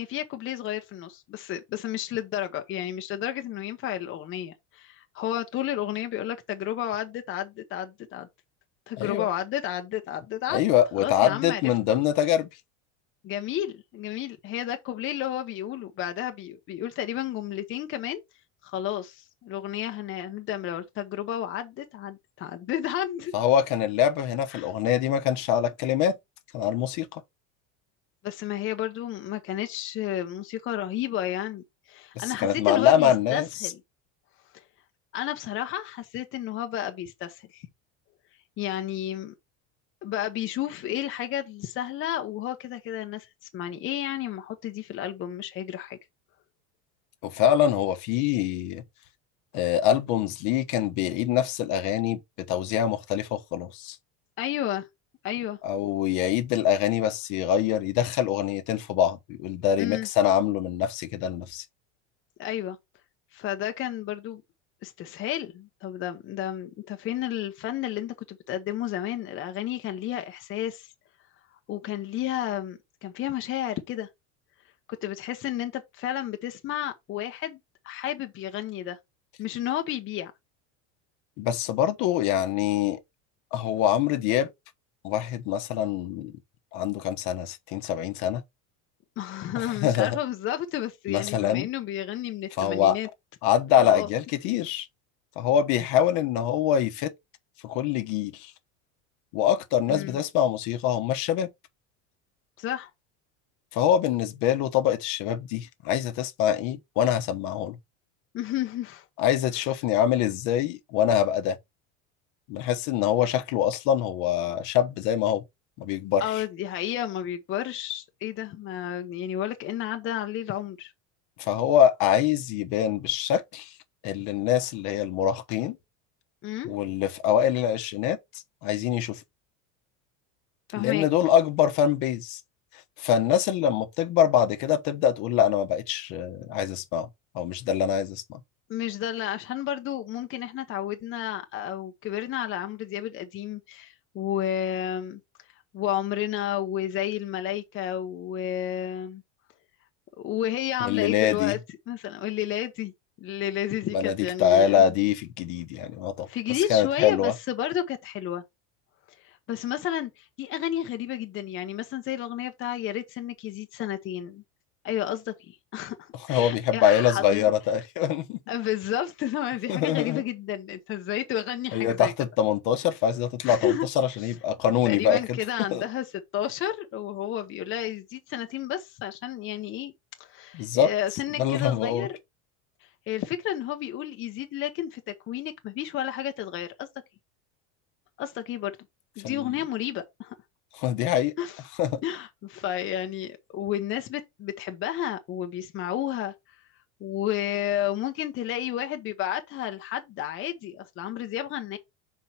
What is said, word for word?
فيها كوبليه صغير في النص، بس بس مش للدرجة، يعني مش لدرجة انه ينفع الأغنية. هو طول الأغنية بيقولك تجربة وعدت عدت عدت عدت، تجربة ايوه وعدت عدت عدت عدت، ايوه خلاص يا عم واتعدت من عرفت. ضمن تجاربي. جميل جميل، هي ده الكوبليه اللي هو بيقوله. بعدها بي... بيقول تقريبا جملتين كمان، خلاص الأغنية هن- هنبدأ من الأول، تجربة وعدت عدت عدت عدت. فهو كان اللعب هنا في الأغنية دي ما كانش على الكلمات، كان على الموسيقى. بس ما هي برضو ما كانتش موسيقى رهيبة يعني. بس أنا كانت حسيت اللي هو معلقة مع الناس. بيستسهل. أنا بصراحة حسيت إنه هو بقى بيستسهل، يعني بقى بيشوف ايه الحاجة السهلة، وهو كده كده الناس هتسمعني، ايه يعني اما احط دي في الألبوم مش هيجري حاجة. وفعلا هو في ألبومز ليه كان بيعيد نفس الأغاني بتوزيع مختلفة وخلاص، ايوه ايوه. أو يعيد الأغاني بس يغير، يدخل أغنيتين في بعض يقول ده امم ريميكس أنا عامله من نفسي كده لنفسي. ايوه. فده كان برضو استسهال. طب ده ده انت فين الفن اللي انت كنت بتقدمه زمان؟ الأغاني كان ليها إحساس، وكان ليها كان فيها مشاعر كده، كنت بتحس ان انت فعلا بتسمع واحد حابب يغني ده، مش ان هو بيبيع. بس برضو يعني هو عمرو دياب واحد مثلا عنده كام سنة، ستين سبعين سنة مش عارفة بالظبط، بس يعني بما مثلا. انه بيغني من فهو الثمانينات. عدى على فاه أجيال كتير، فهو بيحاول إن هو يفت في كل جيل، وأكتر ناس امم بتسمع موسيقى هم الشباب. صح. فهو بالنسبة له طبقة الشباب دي عايزة تسمع إيه وأنا هسمعه له، عايزة تشوفني عامل إزاي وأنا هبقى ده. بنحس إن هو شكله أصلا هو شاب زي ما هو، ما اه بيكبرش. دي حقيقة، ما بيكبرش، ايه ده، ما يعني ولا كأن عدى عليه العمر. فهو عايز يبان بالشكل اللي الناس اللي هي المراهقين امم واللي في أوائل العشرينات عايزين يشوفوا، لأن دول فهمك. أكبر فان بيز. فالناس اللي لما بتكبر بعد كده بتبدأ تقول لا أنا ما بقتش عايز أسمعه، أو مش ده اللي أنا عايز أسمعه. مش ده اللي، عشان برضو ممكن احنا اتعودنا او كبرنا على عمرو دياب القديم، و... وعمرنا وزي الملايكة، و... وهي عاملة ايه والليلة دي دلوقتي مثلا، والليلاتي. الليلاتي دي كانت بناديك يعني تعالى دي في الجديد يعني، اه طبعا في بس جديد كانت شوية، حلوة. بس برضو كانت حلوة. بس مثلا دي أغاني غريبة جدا، يعني مثلا زي الأغنية بتاع يا ريت سنك يزيد سنتين. أيوة قصدك ايه؟ هو يا بيحب عيلة حبيبي. صغيرة تقريبا. بالظبط. طبعا دي حاجة غريبة جدا، انت ازاي تغني حاجة هي زي تحت ال كده؟ تمنتاشر فعايزة تطلع تمنتاشر عشان يبقى قانوني بقى تقريبا كده. كده عندها ستاشر، وهو بيقولها يزيد سنتين بس عشان يعني ايه، آه، بالظبط ده سنك اللي كده أنا بقول. صغير. هي الفكرة ان هو بيقول يزيد، لكن في تكوينك مفيش ولا حاجة تتغير. قصدك ايه؟ قصدك ايه برضو؟ دي أغنية عشان مريبة. دي حقيقة. فيعني والناس بت بتحبها وبيسمعوها، و- وممكن تلاقي واحد بيبعتها لحد عادي، اصل عمرو دياب غناه.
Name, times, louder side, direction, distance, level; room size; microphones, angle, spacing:
voice 1, 0.0-8.3 8.9-11.6 13.2-18.2 18.6-23.3 24.5-24.7 28.2-33.8 34.5-34.6 35.1-37.7 38.6-39.3 40.0-43.3 43.5-46.0 54.4-54.8 55.2-55.6 59.8-60.1 62.4-62.8 63.3-64.4 64.8-70.9 71.7-74.1 75.0-77.6 77.8-79.0 79.4-80.3 89.2-93.1 93.8-94.1 99.9-100.2 102.6-102.9 108.3-109.0 116.2-120.9 126.4-126.7 130.7-131.1 138.7-145.2 145.7-149.2 150.2-151.6 151.9-152.9 153.2-154.9 156.3-158.4 159.2-164.4 164.8-167.4 168.5-172.1 173.4-173.9 174.8-176.1 176.3-179.9 180.2-182.1 183.1-186.9 188.2-188.7 189.2-190.3 191.4-191.6 192.0-196.3 197.0-201.8, left 12 dB, 35° left, 0.9 m, -31 dB
voice 2, 9.0-9.3 10.5-12.5 23.3-26.2 26.5-27.2 32.2-33.7 47.2-48.8 49.5-52.2 52.5-54.0 55.6-61.6 81.4-83.0 83.5-84.5 85.0-86.3 86.7-88.4 89.6-90.2 91.1-91.7 92.6-93.0 93.4-94.9 95.4-97.1 97.6-98.5 99.3-101.5 103.7-107.8 109.2-111.6 112.5-115.4 115.8-116.4 121.4-123.7 124.0-125.8 126.6-128.2 128.6-129.2 130.8-132.4 133.0-137.1 137.3-138.4 150.8-151.5 153.9-156.3 156.7-157.3 166.3-168.4 169.7-170.2 171.7-175.4 175.7-175.9 180.5-180.9 181.4-182.1 189.2-189.5 190.7-191.3 191.8-192.0, left 10 dB, 60° left, 1.1 m, -24 dB
5.8 x 4.6 x 4.2 m
cardioid pair, 145°, 34 cm